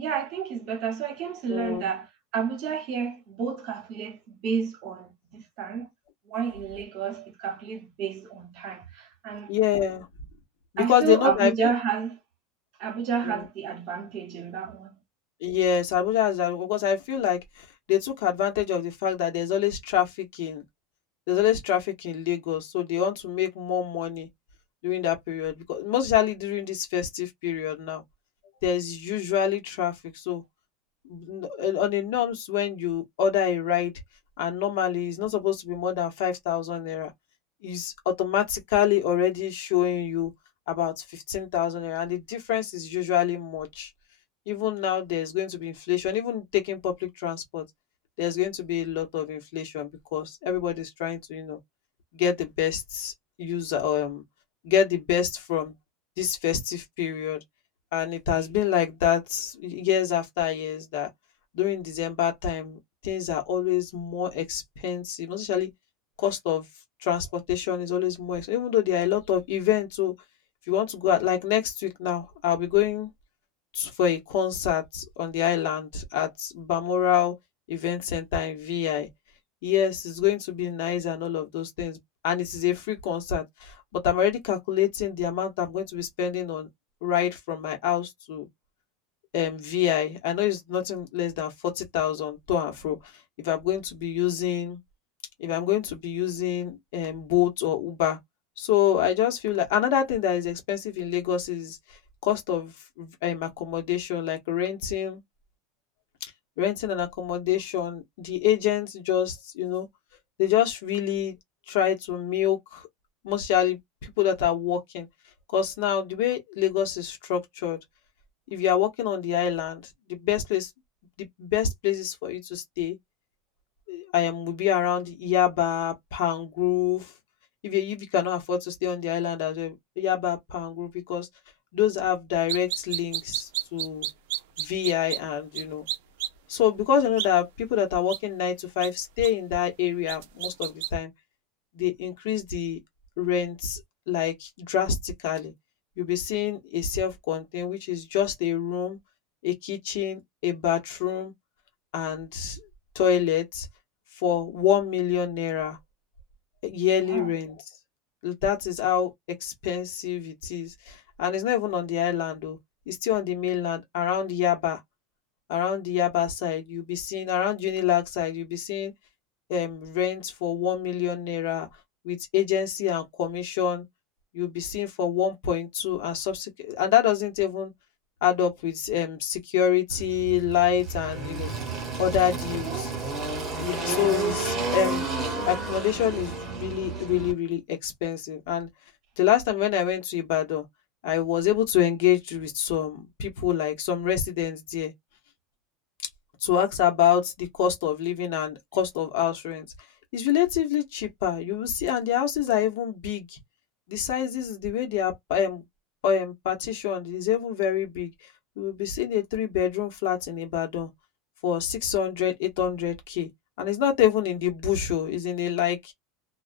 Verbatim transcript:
Yeah, I think it's better. So I came to learn So that Abuja here both calculates based on distance. One in Lagos, it calculates based on time. And yeah, I because they feel know that Abuja even has Abuja mm, has the advantage in that one. yes, Abuja has that because I feel like they took advantage of the fact that there's always traffic in there's always traffic in Lagos, so they want to make more money during that period because most especially during this festive period now, there's usually traffic. So n- on the norms when you order a ride and normally it's not supposed to be more than five thousand naira, is automatically already showing you about fifteen thousand naira, and the difference is usually much. Even now there's going to be inflation, even taking public transport, there's going to be a lot of inflation because everybody's trying to you know get the best user um get the best from this festive period. And it has been like that years after years, that during December time things are always more expensive, most especially cost of transportation is always more expensive, even though there are a lot of events. So if you want to go out, like next week now, I'll be going t- for a concert on the island at Balmoral Event Center in V I. Yes, it's going to be nice and all of those things. And it is a free concert. But I'm already calculating the amount I'm going to be spending on ride from my house to um V I. I know it's nothing less than forty thousand to and fro. If I'm going to be using if I'm going to be using um Bolt or Uber. So I just feel like another thing that is expensive in Lagos is cost of um, accommodation, like renting renting an accommodation. The agents just you know they just really try to milk mostly people that are working, because now the way Lagos is structured, if you are working on the island, the best place the best places for you to stay I am will be around Yaba, Pangrove. If you if you cannot afford to stay on the island as well, Yaba, Pangrove, because those have direct links to V I. And you know so because you know that people that are working nine to five stay in that area most of the time, they increase the rent like drastically. You'll be seeing a self-contained, which is just a room, a kitchen, a bathroom, and toilet for one million naira yearly Wow. rent. That is how expensive it is. And it's not even on the island though. It's still on the mainland around Yaba. Around the Yaba side, you'll be seeing around Unilag side, you'll be seeing um rent for one million naira with agency and commission. You'll be seeing for one point two, and subsequent, and that doesn't even add up with um security, light, and you know other deals. So it's um accommodation is really really really expensive. And the last time when I went to Ibadan, I was able to engage with some people, like some residents there, to ask about the cost of living and cost of house rent. It's relatively cheaper. You will see, and the houses are even big. The sizes, the way they are um, um partitioned is even very big. You will be seeing a three bedroom flat in Ibadan for six hundred, eight hundred k, and it's not even in the bush. Oh, it's in a like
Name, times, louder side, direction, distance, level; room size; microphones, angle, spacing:
voice 1, 0.0-2.1 2.3-5.9 6.3-9.5 10.8-12.2 12.8-15.0 157.1-157.3 182.7-182.9, right 6 dB, 45° right, 1.0 m, -30 dB
voice 2, 1.5-1.9 9.5-10.1 10.7-11.7 13.2-13.5 15.4-20.6 21.3-24.3 24.8-28.0 28.6-30.4 31.0-33.9 34.4-37.1 37.6-40.3 40.7-43.9 44.5-47.7 48.2-51.6 52.1-53.1 53.4-54.2 54.6-55.7 56.2-57.4 57.9-61.1 61.5-65.7 66.2-66.7 67.0-70.1 70.7-73.1 73.7-77.4 77.7-79.1 79.6-82.0 82.2-86.7 87.0-88.5 89.3-93.0 93.4-94.8 95.4-98.2 98.6-101.8 102.2-105.2 106.6-109.9 110.4-111.3 111.7-112.9 113.2-115.1 115.5-117.8 118.5-119.8 120.1-120.7 121.2-123.0 123.9-127.1 127.6-131.3 131.7-134.1 134.6-135.9 136.5-141.1 141.7-142.8 143.2-143.8 144.1-145.5 146.0-149.0 149.4-151.3 151.9-152.6 152.9-153.7 154.2-155.8 156.6-157.6 158.2-159.1 159.4-162.6 162.9-164.8 165.5-168.9 169.5-171.7 172.0-173.8 174.3-177.7 178.2-181.5 182.0-182.9 183.6-185.1 185.4-188.7 189.2-190.6 191.0-194.9 196.4-199.6 200.1-203.4 203.9-205.6 206.0-208.1 208.6-210.9 211.4-213.3 213.6-215.9, left 10 dB, 70° left, 0.9 m, -26 dB
sound 1, 132.5-135.2 135.5-135.6 135.9-136.3 137.2-137.3 138.1-138.2 138.8-138.9 139.2-139.3 140.1-140.9, right 13 dB, 70° right, 0.4 m, -30 dB
Engine, 179.9-187.3, right 3 dB, 25° right, 1.1 m, -31 dB
2.2 x 2.2 x 2.5 m
supercardioid pair, 165°, 0 cm